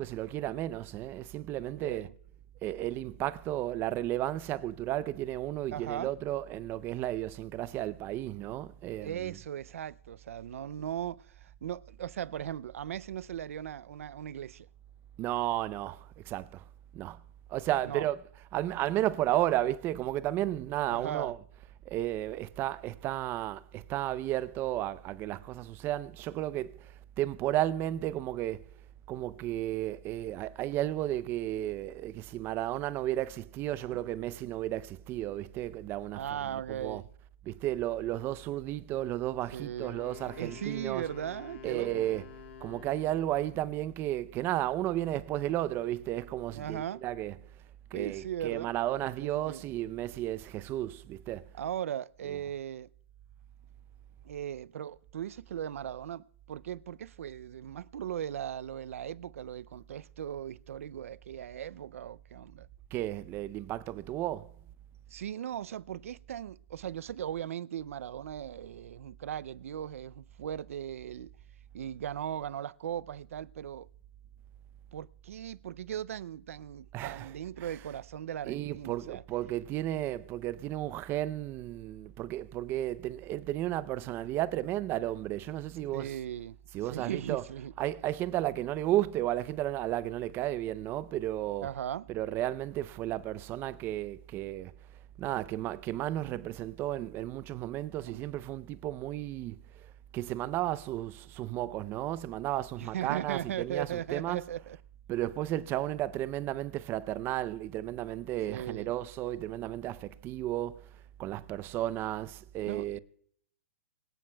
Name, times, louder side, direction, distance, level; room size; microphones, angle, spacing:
voice 1, 0.0-2.1 2.6-9.4 15.2-16.6 16.9-17.2 17.5-18.2 18.5-21.4 21.9-28.7 29.1-37.0 37.4-41.1 41.6-42.3 42.6-47.3 47.9-51.5 52.3-52.4 62.9-64.5 76.9-77.3 77.6-77.7 78.5-86.2 86.7-87.4 87.8-91.7 92.1-94.7 95.2-104.4 105.1-110.9 111.2-113.0, right 14 dB, 30° right, 0.6 m, -33 dB
voice 2, 1.8-2.1 5.7-6.1 9.0-14.7 17.8-18.1 20.9-21.3 33.8-34.0 36.1-37.1 39.5-40.0 40.4-42.1 46.5-47.0 47.9-48.7 49.2-49.6 51.6-52.9 54.2-62.7 65.1-71.3 71.7-73.9 74.9-79.2 85.9-86.6 86.9-87.7 91.6-92.1 98.1-98.2 102.8-104.8 108.5-108.9 112.6-113.0, right 10 dB, 80° right, 0.4 m, -38 dB
Wind instrument woodwind instrument, 39.8-43.5, left 9 dB, 65° left, 2.4 m, -49 dB
25.0 x 17.0 x 2.3 m
hypercardioid pair, 135°, 7 cm